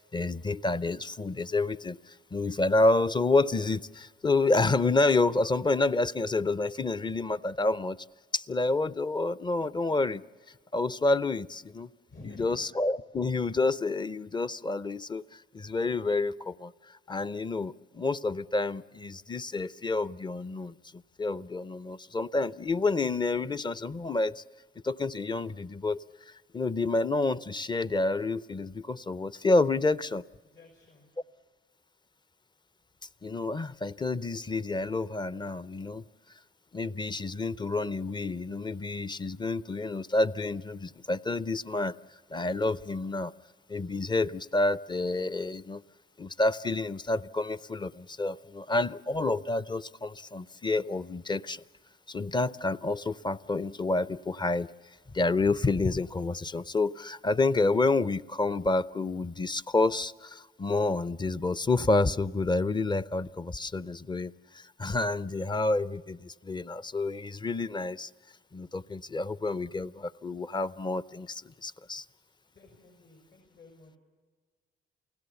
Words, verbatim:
there's data, there's food, there's everything. You know, if I now, so what is it? So now you're at some point now be asking yourself, does my feelings really matter that much? You're like, what? what? No, don't worry, I will swallow it. You know, you just swallow- you just uh, you just swallow it. So it's very very common. And you know, most of the time is this uh, fear of the unknown. So fear of the unknown. Also, sometimes even in a relationship, some people might be talking to a young lady, but you know they might not want to share their real feelings because of what fear of rejection. You know, ah, if I tell this lady I love her now, you know, maybe she's going to run away. You know, maybe she's going to, you know, start doing. If I tell this man that I love him now, maybe his head will start, uh, you know, he will start feeling, he will start becoming full of himself. You know, and all of that just comes from fear of rejection. So that can also factor into why people hide their real feelings in conversation. So I think uh, when we come back, we will discuss more on this. But so far, so good. I really like how the conversation is going and uh, how everything is playing out. So it's really nice, you know, talking to you. I hope when we get back, we will have more things to discuss. Definitely. Thank you very much.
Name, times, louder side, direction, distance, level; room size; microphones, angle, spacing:
voice 1, 0.1-8.0 8.3-10.2 10.7-11.9 12.4-24.4 24.8-26.0 26.5-30.2 33.2-36.0 36.7-41.9 42.3-43.3 43.7-45.8 46.2-51.6 52.1-54.7 55.1-68.1 68.5-72.0, left 3 dB, 20° left, 0.6 m, -29 dB
voice 2, 12.1-12.6 30.4-31.1 72.5-74.0, left 3 dB, 65° left, 5.9 m, -51 dB
29.0 x 17.0 x 7.0 m
supercardioid pair, 70°, 20 cm